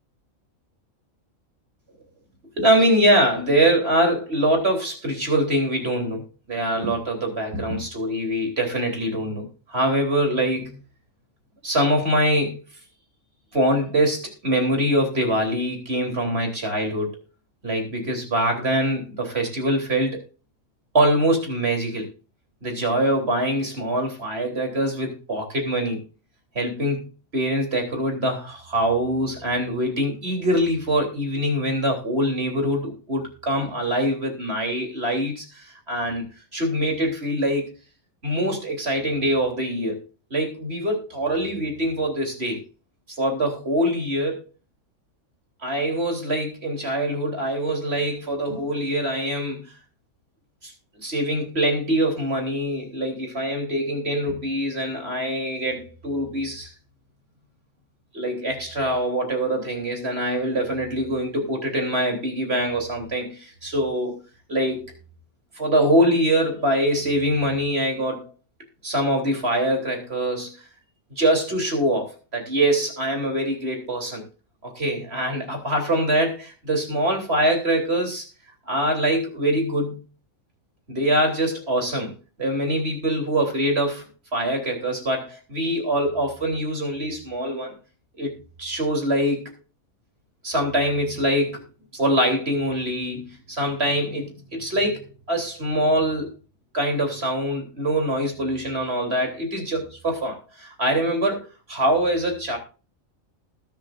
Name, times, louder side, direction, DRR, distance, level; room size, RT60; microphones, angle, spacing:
voice 1, 2.6-10.8 11.6-12.6 13.5-17.2 17.6-20.2 20.9-22.1 22.6-26.0 26.6-27.1 27.3-36.2 36.5-37.7 38.2-40.0 40.3-42.6 43.2-44.4 45.6-49.6 50.6-56.7 58.1-64.2 64.5-64.9 65.6-68.3 68.8-70.5 71.2-74.2 74.6-78.3 78.7-80.0 80.9-82.1 82.4-84.0 84.3-87.7 88.2-89.5 90.4-91.7 91.9-96.3 96.7-102.6, right 1 dB, 50° right, 2 dB, 3.8 m, -24 dB
20.0 x 7.5 x 2.6 m, 0.34 s
omnidirectional pair, 1.4 m